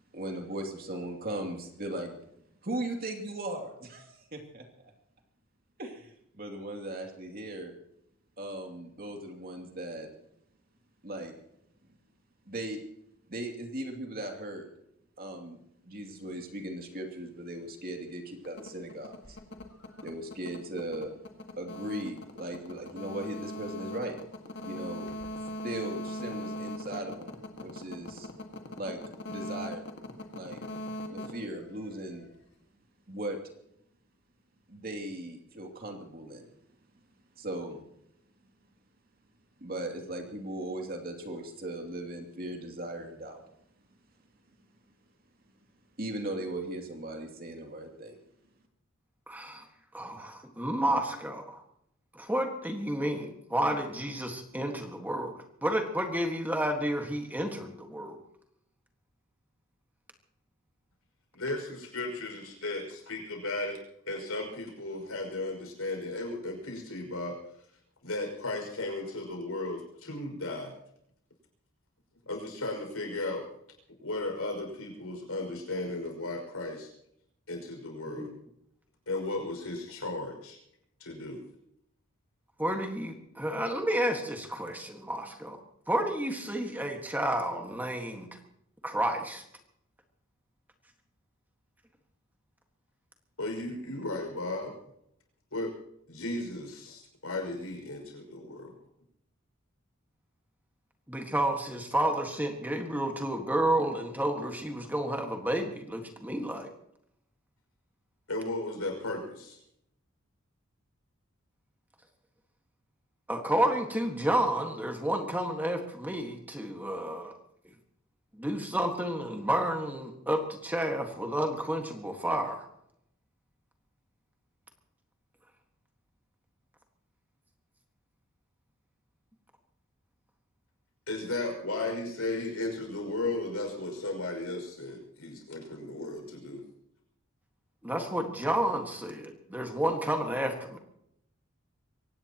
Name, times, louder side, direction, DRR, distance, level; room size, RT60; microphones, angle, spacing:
voice 1, 0.1-2.2 2.6-4.6 5.8-7.8 8.4-10.1 11.0-11.3 12.5-12.8 13.3-14.7 15.2-15.6 15.8-19.4 20.0-21.1 21.6-24.2 24.6-25.1 25.6-28.3 28.8-29.0 29.3-30.6 31.1-32.3 33.1-33.4 34.7-36.5 37.4-37.8 39.6-43.4 46.0-48.2, right 1 dB, 45° right, 2 dB, 2.7 m, -38 dB
sound 1, 18.4-32.3, left 1 dB, 55° left, 1.8 m, -41 dB
voice 2, 49.3-49.6 49.9-51.6 52.1-55.3 55.6-58.2 78.2-78.3 82.6-85.6 85.9-88.3 88.8-89.4 101.1-106.7 113.3-117.3 118.4-122.6 137.8-140.8, right 1 dB, 10° right, 3 dB, 1.7 m, -30 dB
voice 3, 61.3-63.8 64.1-67.4 68.0-70.7 72.3-73.5 74.0-76.9 77.5-78.3 79.1-80.6 81.0-81.4 93.4-94.7 95.5-95.7 96.1-98.7 108.3-109.6 131.1-136.6, left 2 dB, 85° left, 2 dB, 5.9 m, -35 dB
24.0 x 18.0 x 3.0 m, 0.74 s
head